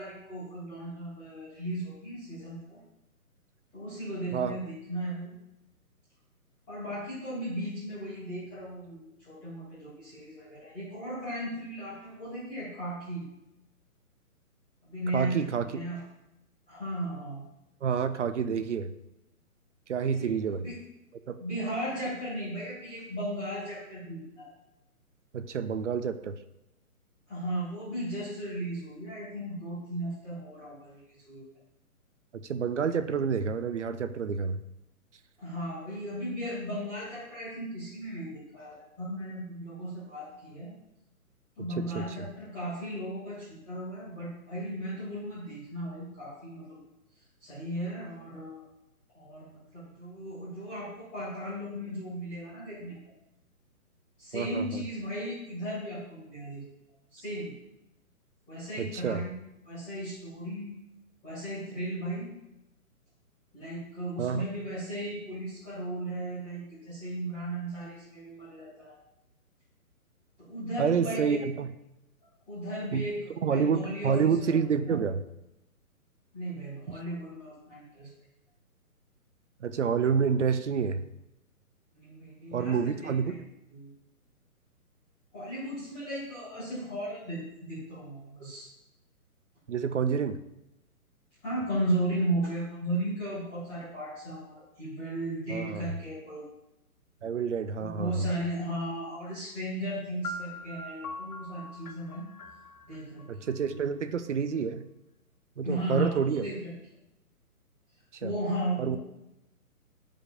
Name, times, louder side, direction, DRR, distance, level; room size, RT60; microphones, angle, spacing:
voice 1, 0.0-2.8 3.7-5.3 6.7-13.2 14.9-16.0 16.7-17.4 20.1-20.7 21.4-24.5 27.3-31.5 35.4-40.7 41.6-46.8 47.4-48.6 49.1-53.0 54.2-56.6 57.1-57.5 58.5-59.4 59.6-60.7 61.2-62.3 63.5-68.9 70.4-71.4 72.5-74.5 74.9-75.0 76.3-78.1 82.0-83.4 83.7-83.9 85.3-88.7 91.4-96.4 97.8-102.3 102.8-103.5 105.6-106.7 108.2-109.0, right 1 dB, 15° left, -11 dB, 2.4 m, -36 dB
voice 2, 15.1-15.7 17.8-18.9 19.9-20.7 21.3-21.4 25.3-26.4 32.5-34.6 41.8-42.0 54.3-54.8 58.8-59.2 64.2-64.5 70.8-71.7 72.9-73.0 73.4-75.2 79.6-81.0 82.5-83.4 89.7-90.4 95.5-95.9 97.2-98.3 103.3-104.8 105.6-106.5 108.2-108.3 108.8-109.0, right 6 dB, 55° right, 11 dB, 0.5 m, -28 dB
sound 1, 100.2-104.1, left 1 dB, 75° left, 0.8 m, -42 dB
11.5 x 5.1 x 2.5 m, 0.89 s
hypercardioid pair, 165°, 45 cm